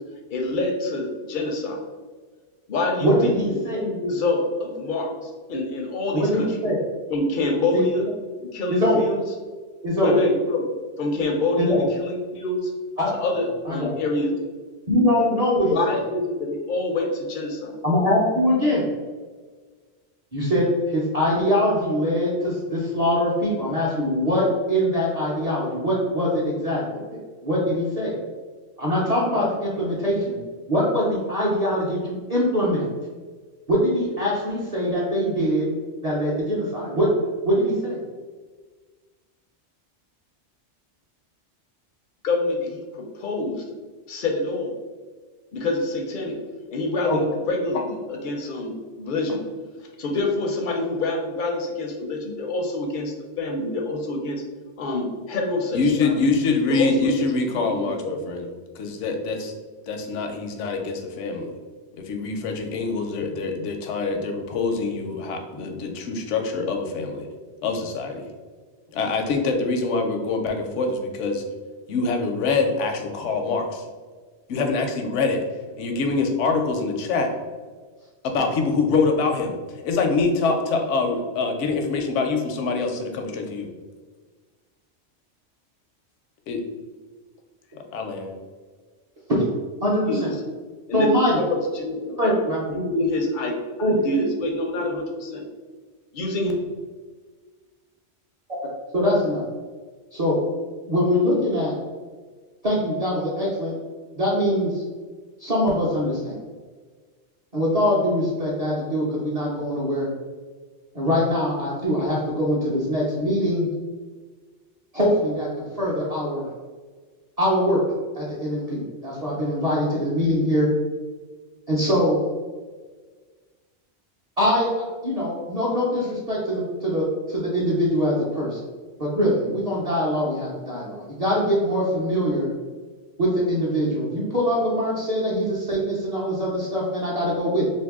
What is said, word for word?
It led to genocide. Why do you what think? Did he say? Result of Marx in, in all these countries, from Cambodia, the killing fields, wait, from Cambodia, the killing fields, to other um, areas. You don't know what Why is it that they all went to genocide? I'm gonna ask you again. You said his ideology led to this slaughter of people. I'm asking you, what in that ideology? What was it exactly? What did he say? I'm not talking about the implementation. What was the ideology to implement? What did he actually say that they did that led to genocide? What, what did he say? Government that he proposed said it all because it's satanic, and he rallied regularly against um, religion. So therefore, somebody who rallies against religion, they're also against the family. They're also against um, heterosexuality. You should you should read you should read Karl Marx, my friend, because that that's that's not he's not against the family. If you read Frederick Engels, they're they're they're trying they're proposing you how, the the true structure of a family, of society. I, I think that the reason why we're going back and forth is because you haven't read actual Karl Marx. You haven't actually read it, and you're giving us articles in the chat about people who wrote about him. It's like me talk, to, uh, uh, getting information about you from somebody else instead of coming straight to you. It, I land. one hundred percent. So Mike, using his ideas. Wait, no, not one hundred percent. Using. So that's enough. So when we're looking at, thank you, that was an excellent, that means some of us understand. And with all due respect, I have to do it because we're not going nowhere. And right now, I do. I have to go into this next meeting. Hopefully that can further our, our work at the N M P. That's why I've been invited to the meeting here. And so, I, you know, no, no disrespect to the, to the, to the individual as a person. But really, we're going to dialogue, we have a dialogue. You got to get more familiar with the individual. If you pull up what Mark said, that he's a Satanist and all this other stuff, then I got to go with it.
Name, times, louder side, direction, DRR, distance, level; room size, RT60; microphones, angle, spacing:
voice 1, 0.3-1.8 2.7-3.1 3.5-6.6 7.1-8.1 8.5-9.2 10.0-10.7 11.0-12.7 13.2-14.3 15.7-17.8 42.2-43.6 44.1-44.7 45.5-46.4 46.7-49.4 49.8-54.4 54.8-56.1 56.7-57.3 57.8-58.2 90.1-90.3 90.9-92.3 92.7-95.4 96.1-96.5, left 2 dB, 60° left, 2 dB, 0.5 m, -26 dB
voice 2, 3.0-3.8 6.1-6.8 7.7-7.9 8.7-9.0 9.8-10.1 11.6-11.8 13.0-13.1 13.7-13.9 14.9-16.0 17.8-18.8 20.3-28.2 28.8-30.4 30.7-32.0 32.3-32.8 33.7-35.7 36.0-37.1 37.4-38.0 47.1-47.2 89.8-90.3 90.9-91.4 92.2-92.6 93.8-93.9 98.9-99.4 100.1-100.4 100.9-101.8 102.6-103.7 104.2-104.8 105.4-106.4 107.5-110.1 110.9-113.7 114.9-115.5 115.8-116.4 117.4-117.8 118.1-120.7 121.7-122.2 124.4-128.6 129.0-132.5 133.2-137.7, equal, 40° right, -6 dB, 0.6 m, -23 dB
voice 3, 55.7-58.5 58.8-59.5 59.9-61.5 62.0-67.3 67.6-68.3 68.9-71.4 71.9-73.8 74.5-75.4 75.8-77.3 78.2-79.6 79.8-83.7 86.5-86.6 87.7-88.3, left 4 dB, 85° left, 4 dB, 0.9 m, -25 dB
2.7 x 2.6 x 3.5 m, 1.4 s
omnidirectional pair, 1.2 m